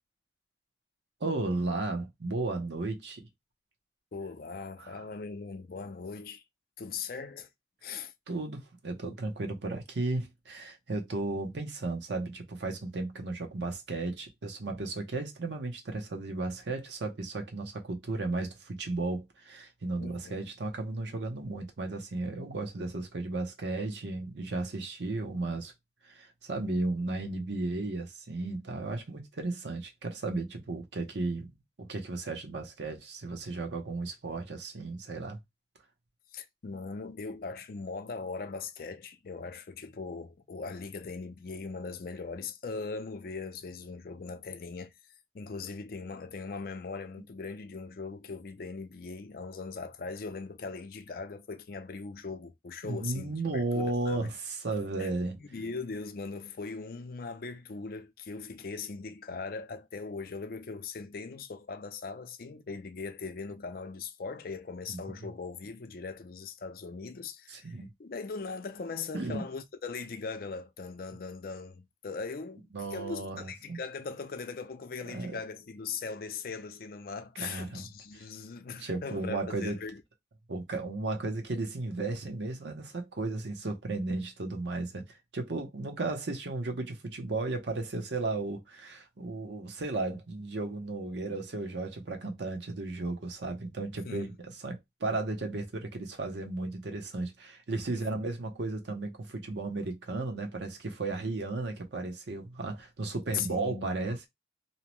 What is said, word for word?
Olá, boa noite. Olá, fala meu irmão, boa noite. Tudo certo? Tudo, eu tô tranquilo por aqui. Eu tô pensando, sabe? Tipo, faz um tempo que eu não jogo basquete. Eu sou uma pessoa que é extremamente interessada em basquete, só que só que nossa cultura é mais do futebol e não do basquete, Uhum. então eu acabo não jogando muito. Mas assim, eu gosto dessas coisas de basquete, já assisti umas, sabe, um na N B A assim, tá? Eu acho muito interessante. Quero saber, tipo, o que é que o que é que você acha de basquete? Se você joga algum esporte assim, sei lá. Mano, eu acho mó da hora basquete. Eu acho, tipo, o- a liga da N B A uma das melhores. Amo ver, às vezes, um jogo na telinha. Inclusive, tem uma, eu tenho uma memória muito grande de um jogo que eu vi da N B A há uns anos atrás. E eu lembro que a Lady Gaga foi quem abriu o jogo, o show, assim, de abertura, sabe? Nossa, velho. Meu Deus, mano, foi uma abertura que eu fiquei assim de cara até hoje. Eu lembro que eu sentei no sofá da sala assim, aí liguei a T V no canal de esporte, aí ia começar o Uhum. jogo ao vivo, direto dos Estados Unidos. Sim. E daí do nada começa aquela música da Lady Gaga lá. Tan, dan, dan, dan. Aí eu, o que que a música da Lady Nossa, Gaga tá tocando? E daqui a pouco vem a Lady é, Gaga assim do céu descendo assim no mar caramba. Tipo, pra uma fazer a coisa que, abertura. o ca- uma coisa que eles investem mesmo é nessa coisa assim, surpreendente e tudo mais, né? Tipo, nunca assisti um jogo de futebol e apareceu, sei lá, o, o sei lá, Diogo Nogueira ou Seu Jorge pra cantar antes do jogo, sabe? Então, tipo, essa parada de abertura que eles fazem é muito interessante. Eles fizeram a mesma coisa também com o futebol americano, né? Parece que foi a Rihanna que apareceu lá no Super Bowl, Sim. parece.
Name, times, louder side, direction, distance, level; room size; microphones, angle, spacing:
voice 1, 1.2-3.3 4.8-5.0 8.3-25.7 26.0-35.4 52.8-55.4 64.9-65.0 67.5-67.9 69.1-69.4 72.7-73.8 75.1-75.4 77.4-78.3 78.8-79.8 80.5-94.3 94.6-104.3, right 2 dB, 80° right, 0.7 m, -34 dB
voice 2, 4.1-6.4 6.8-7.5 7.8-8.1 20.0-20.5 36.3-44.9 45.3-54.3 55.0-55.1 55.4-80.0 94.0-94.4 97.9-98.0 103.3-104.0, left 4 dB, 55° left, 0.4 m, -40 dB
2.7 x 2.1 x 3.0 m
head